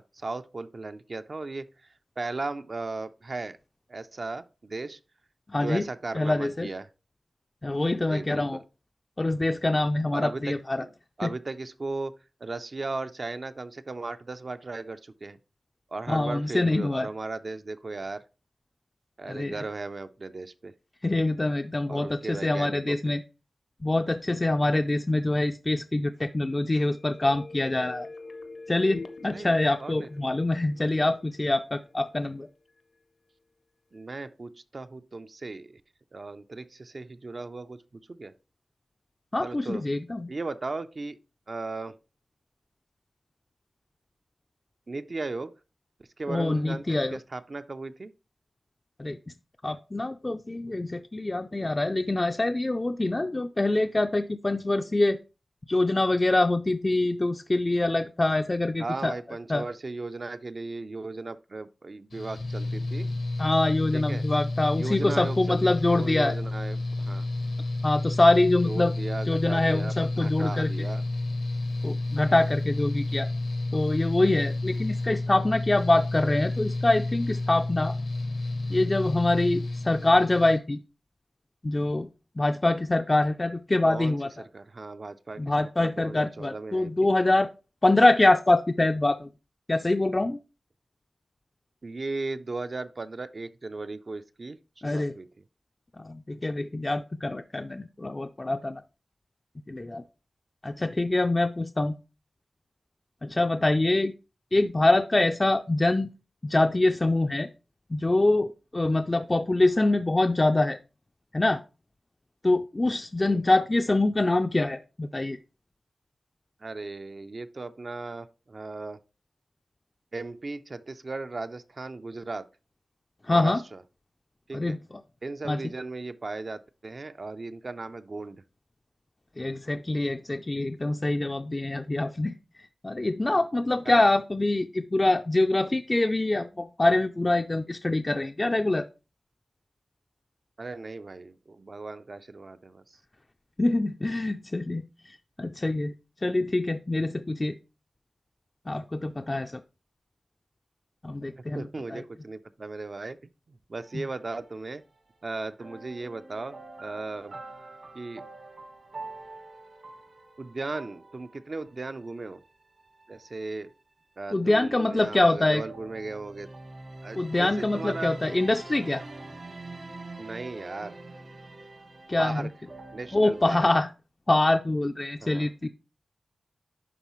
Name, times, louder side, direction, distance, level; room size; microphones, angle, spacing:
voice 1, 0.0-3.6 3.9-5.0 5.5-6.9 8.0-8.6 10.1-10.9 11.2-12.1 12.4-15.4 15.9-18.2 19.2-20.7 21.9-23.2 29.3-30.1 33.9-35.8 36.1-37.8 38.1-38.3 39.4-39.8 40.3-41.2 41.5-41.9 44.9-45.5 46.0-48.1 58.8-63.1 63.9-64.3 64.7-67.3 68.6-71.0 83.8-87.1 91.8-94.6 94.8-95.3 113.2-113.4 116.6-119.0 120.1-122.5 123.3-123.8 124.5-124.8 125.2-128.4 133.9-134.0 140.6-143.0 151.4-153.2 153.5-154.8 155.2-157.3 157.9-158.2 160.4-162.4 163.1-163.7 164.2-166.5 167.0-168.2 170.2-170.9 172.2-172.5 172.9-173.6 175.2-175.5, right 3 dB, 50° right, 0.4 m, -37 dB
voice 2, 5.5-5.8 6.1-6.7 7.6-8.6 9.2-10.8 11.2-11.3 16.1-17.1 19.2-19.5 21.0-23.2 23.8-28.1 28.7-32.5 39.3-40.3 46.3-47.2 49.0-49.2 49.6-55.2 55.7-59.1 59.5-59.7 63.4-66.3 67.8-68.9 69.3-70.7 71.8-73.3 73.7-77.9 78.7-80.8 81.6-82.1 82.4-84.3 85.4-87.5 87.8-89.3 89.7-90.4 94.8-95.1 96.0-98.8 99.7-100.0 100.6-102.0 103.2-104.1 104.5-106.1 106.4-107.5 107.9-110.8 111.3-111.6 112.4-115.4 123.3-123.6 124.5-124.8 125.5-125.6 129.4-138.9 143.6-145.9 146.2-147.5 148.7-149.6 151.0-152.0 153.9-154.0 164.3-165.6 167.2-169.0 172.1-172.5 173.1-173.9 174.3-175.7, left 2 dB, 30° left, 0.3 m, -25 dB
sound 1, 26.7-32.4 32.8-32.9, left 3 dB, 70° left, 0.8 m, -45 dB
Mechanical fan, 62.1-80.6, left 2 dB, 85° left, 1.1 m, -30 dB
sound 2, 153.8-154.8 155.5-163.7 165.6-173.6, right 2 dB, 70° right, 1.6 m, -45 dB
11.0 x 4.0 x 3.0 m
wide cardioid pair, 90°, 0 cm